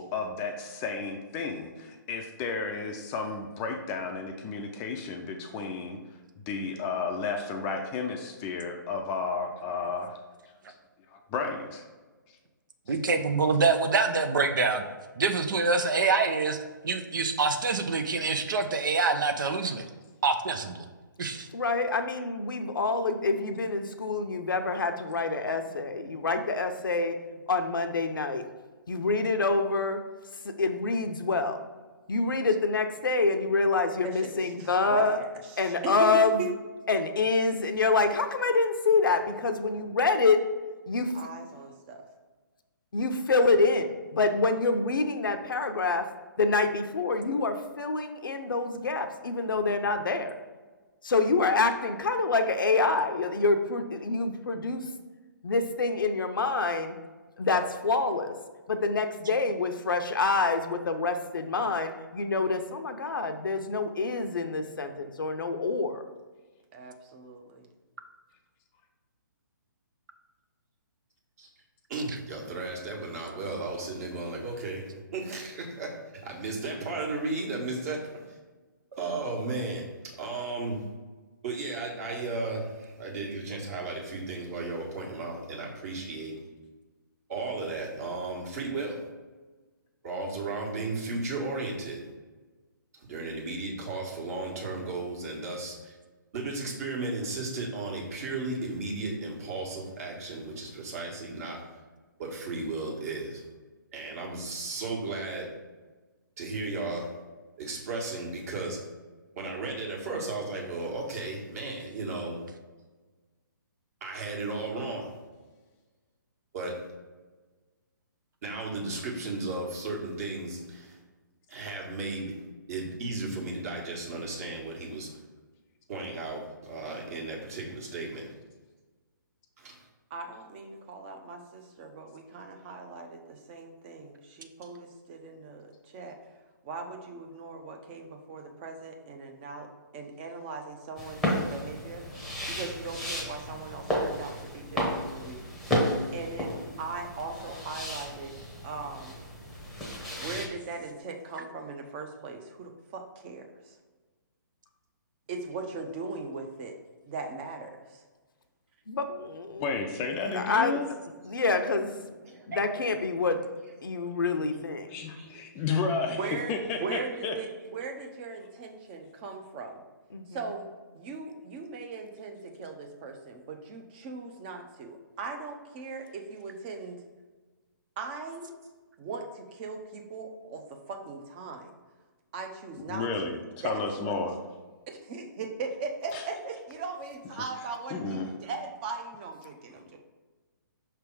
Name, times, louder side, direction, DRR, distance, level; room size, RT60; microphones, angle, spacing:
voice 1, 0.0-6.0 6.4-10.2 11.1-11.8 159.6-160.9 164.9-166.2 166.5-167.3 182.9-184.4 186.1-186.2 187.3-187.4 187.9-188.4, left 4 dB, 20° left, 4 dB, 0.5 m, -32 dB
voice 2, 12.9-14.8 15.2-16.6 16.8-19.9 20.2-20.9 21.2-21.5, right 4 dB, 70° right, 7 dB, 0.7 m, -26 dB
voice 3, 21.5-27.2 27.5-28.4 28.9-30.0 30.4-31.6 32.1-35.2 35.6-36.5 36.9-40.4 40.9-41.2 42.9-46.1 46.4-50.4 51.0-54.9 55.4-57.0 57.4-58.4 58.7-66.0 158.9-159.8 160.3-160.8 161.2-161.9 162.5-163.4 163.8-164.9 170.1-170.4, left 3 dB, 80° left, 6 dB, 0.7 m, -26 dB
voice 4, 34.0-34.3 34.6-35.3 35.6-36.5 41.1-42.0 66.7-67.7 130.1-136.2 136.6-142.1 142.5-145.4 146.1-148.4 148.6-149.2 150.2-153.8 155.3-156.8 157.1-158.0 166.2-166.5 166.8-169.8 170.3-170.6 170.9-177.0 178.0-178.5 179.0-181.8 182.3-183.4 183.6-184.1 184.9-190.0, right 3 dB, 30° right, 4 dB, 0.7 m, -39 dB
voice 5, 71.9-78.4 78.9-80.8 81.4-86.3 87.3-89.0 90.0-92.0 93.0-96.0 96.3-101.6 102.2-103.4 103.9-105.5 106.4-107.1 107.6-108.8 109.4-112.4 114.0-115.1 116.5-116.8 118.4-121.0 121.5-122.3 122.7-125.2 125.9-128.3 129.6-129.8 142.9-143.0 159.8-160.1 160.4-160.5 161.4-161.6 162.2-162.8 163.6-163.7 164.0-164.1 164.9-165.7 166.4-166.6 167.1-167.2 179.2-179.3, right 3 dB, 45° right, -2 dB, 1.6 m, -35 dB
sound 1, 141.0-150.5, equal, ahead, 0.9 m, -33 dB
5.9 x 3.4 x 4.7 m, 1.3 s
hypercardioid pair, 145°, 11 cm